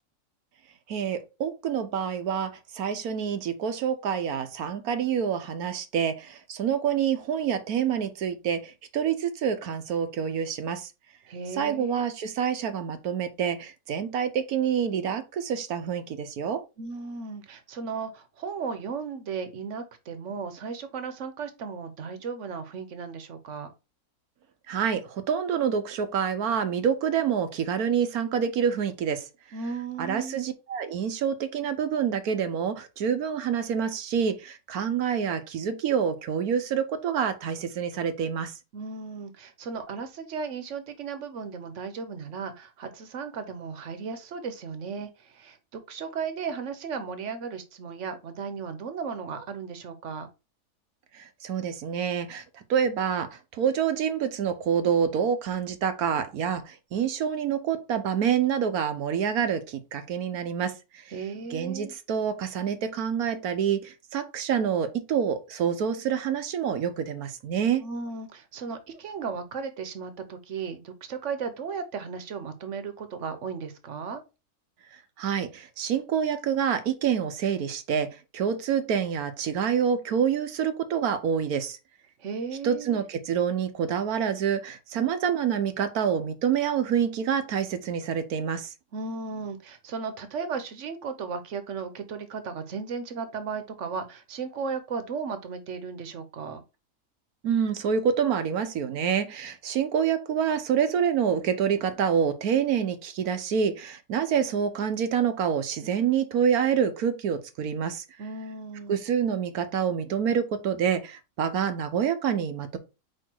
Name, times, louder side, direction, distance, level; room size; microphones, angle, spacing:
voice 1, 0.9-10.9 11.6-16.6 24.7-29.3 30.0-38.5 51.1-61.0 61.5-67.8 75.2-78.1 78.3-81.8 82.6-88.7 97.4-108.0 108.9-112.8, right 7 dB, 80° right, 1.3 m, -27 dB
voice 2, 11.3-12.0 16.8-23.7 29.5-30.4 38.7-50.3 61.1-61.9 67.8-74.2 82.2-83.0 88.9-96.6 108.2-109.0, right 5 dB, 55° right, 1.2 m, -35 dB
4.7 x 4.5 x 4.6 m
omnidirectional pair, 1.6 m